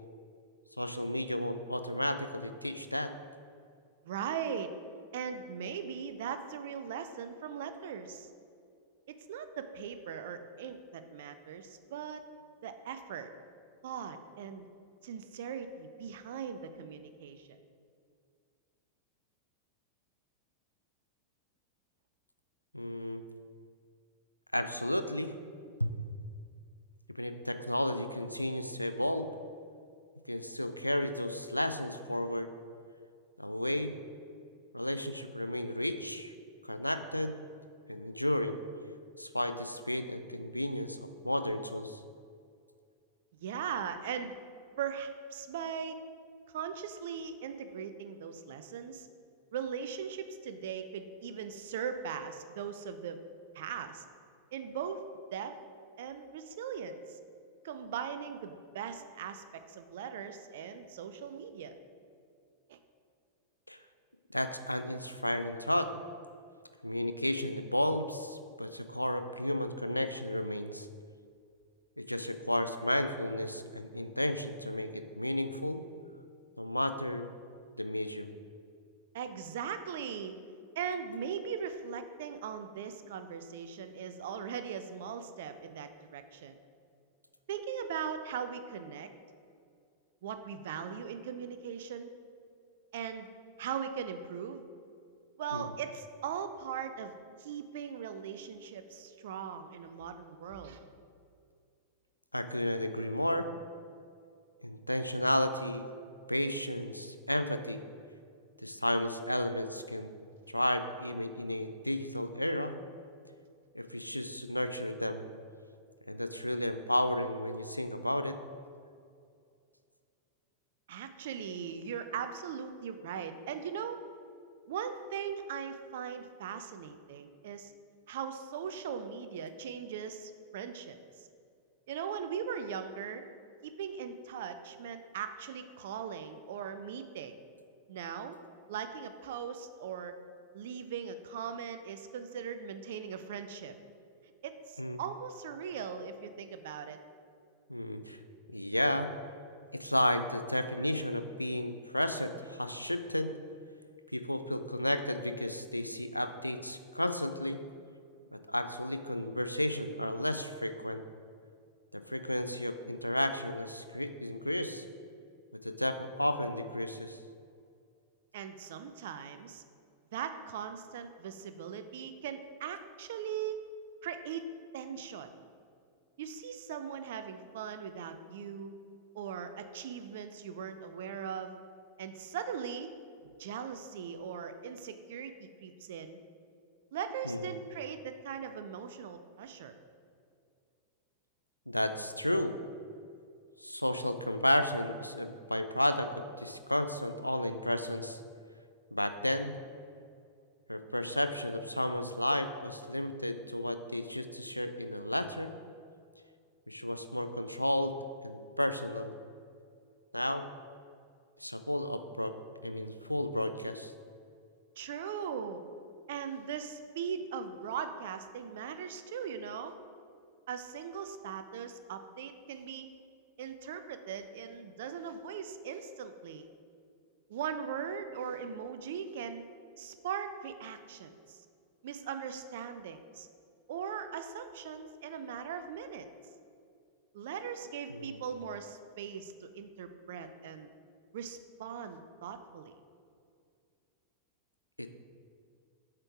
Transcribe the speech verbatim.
social media will automatically teach that. Right. And maybe that's the real lesson from letters. It's not the paper or ink that matters, but the effort, thought, and sincerity behind the communication. Absolutely. Even if technology continues to evolve, we can still carry those lessons forward. A way relationships remain rich, connected, and enduring, despite the speed and convenience of modern tools. Yeah, and perhaps by consciously integrating those lessons, relationships today could even surpass those of the past in both depth and resilience, combining the best aspects of letters and social media. That's an inspiring thought. Communication evolves, but the core of human connection remains. It just requires mindfulness and intention to make it meaningful, no matter the medium. Exactly. And maybe reflecting on this conversation is already a small step in that direction. Thinking about how we connect, what we value in communication, and how we can improve, well, it's all part of keeping relationships strong in a modern world. I couldn't agree more. Intentionality, patience, empathy, these timeless elements can thrive even in a digital era if we choose to nurture them. And that's really empowering when you think about it. Actually, you're absolutely right. And you know, one thing I find fascinating is how social media changes friendships. You know, when we were younger, keeping in touch meant actually calling or meeting. Now, liking a post or leaving a comment is considered maintaining a friendship. It's Mm, almost surreal if you think about it. mm. Yeah, it's like the definition of being present has shifted. People feel connected because they see updates constantly, but actually conversations are less frequent. The frequency of interaction is cre- increased, but the depth often decreases. And sometimes that constant visibility can actually create tension. You see someone having fun without you, or achievements you weren't aware of, and suddenly jealousy or insecurity creeps in. Letters didn't Mm, create that kind of emotional pressure. that's true. Social comparison is a byproduct of this constant online presence. Back then, her perception of someone's life was limited to what they choose to share in a letter, which was more controlled and personal. Now, it's a whole of broad, I mean, full broadcast. True. And the speed of broadcasting matters too, you know? A single status update can be interpreted in dozens of ways instantly. One word or emoji can spark reactions, misunderstandings, or assumptions in a matter of minutes. Letters gave people more space to interpret and respond thoughtfully. It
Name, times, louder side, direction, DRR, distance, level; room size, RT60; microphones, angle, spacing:
voice 1, 0.8-3.1 22.7-23.2 24.5-25.3 25.8-25.9 27.2-29.3 30.3-32.5 33.4-33.9 34.7-36.3 36.7-37.4 37.9-38.6 39.2-42.0 63.7-63.8 64.3-65.9 66.8-70.9 72.0-75.8 76.6-77.3 77.8-78.3 95.5-95.7 102.3-103.5 104.6-105.9 106.3-107.8 108.6-110.1 110.5-112.7 113.7-115.2 116.1-118.4 144.8-145.0 147.7-148.2 148.5-149.1 149.7-153.3 154.1-157.6 158.3-161.0 161.9-164.9 165.6-167.2 187.2-187.4 191.7-192.5 193.6-198.2 198.9-199.6 200.7-205.5 206.7-209.1 210.1-210.4 211.4-212.3 212.6-213.9 237.9-238.2 244.8-244.9, left 1 dB, 90° left, 9 dB, 0.3 m, -32 dB
voice 2, 4.0-4.7 5.1-8.3 9.1-12.2 12.6-13.3 13.8-14.7 15.0-17.6 43.4-44.4 44.8-46.0 46.5-49.1 49.5-53.2 53.5-54.0 54.5-55.0 55.3-55.6 56.0-57.0 57.6-61.7 62.7-62.8 79.1-80.3 80.8-86.5 87.5-89.1 90.2-92.1 92.9-93.3 93.6-94.6 95.4-97.1 97.4-100.9 120.9-124.0 124.7-127.7 128.1-131.3 131.9-133.2 133.6-137.4 137.9-138.4 138.7-140.1 140.5-143.7 144.4-147.0 168.3-169.6 170.1-173.6 174.0-174.4 174.7-175.3 176.2-178.8 179.1-181.5 182.0-182.9 183.4-186.2 186.9-189.7 214.8-215.6 216.1-219.7 220.5-222.9 223.4-226.5 227.3-229.5 229.8-231.4 231.8-233.3 233.7-236.1 237.1-240.7 241.1-242.8, right 7 dB, 55° right, 9 dB, 0.4 m, -39 dB
7.6 x 4.4 x 4.8 m, 2.3 s
figure-of-eight pair, 90°, 0 cm